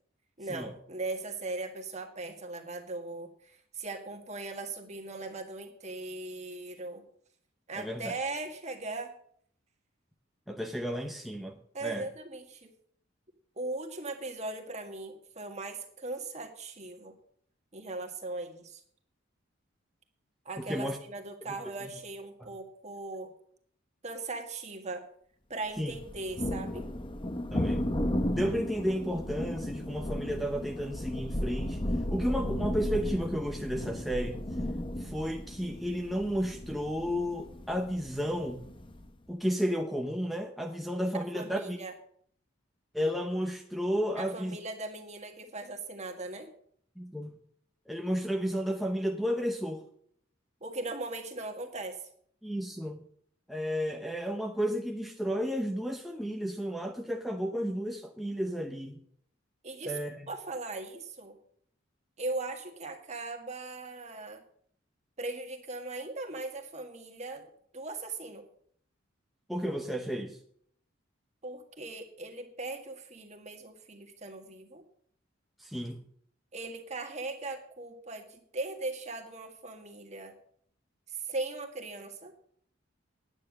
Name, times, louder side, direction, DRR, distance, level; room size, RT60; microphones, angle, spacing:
voice 1, 0.4-7.0 7.7-9.1 11.7-12.7 13.6-17.2 17.7-18.8 20.5-23.3 24.0-25.0 25.5-26.9 41.3-41.9 44.2-46.5 50.6-52.0 59.6-60.0 60.3-61.3 62.2-64.4 65.2-67.4 67.7-68.4 71.4-74.8 76.5-80.3 81.1-82.3, right 2 dB, 35° right, 4 dB, 1.8 m, -39 dB
voice 2, 7.8-8.1 10.5-12.1 20.6-21.0 25.8-25.9 27.5-27.9 28.3-31.8 32.1-34.4 35.0-38.7 39.3-41.8 42.9-44.6 47.0-47.4 47.9-49.8 52.4-53.0 53.5-59.0 59.8-60.3 69.5-70.4 75.6-76.0, equal, ahead, 2 dB, 0.8 m, -32 dB
Thunder, 25.9-39.1, left 1 dB, 25° left, 0.8 m, -35 dB
9.9 x 9.2 x 6.3 m, 0.62 s
head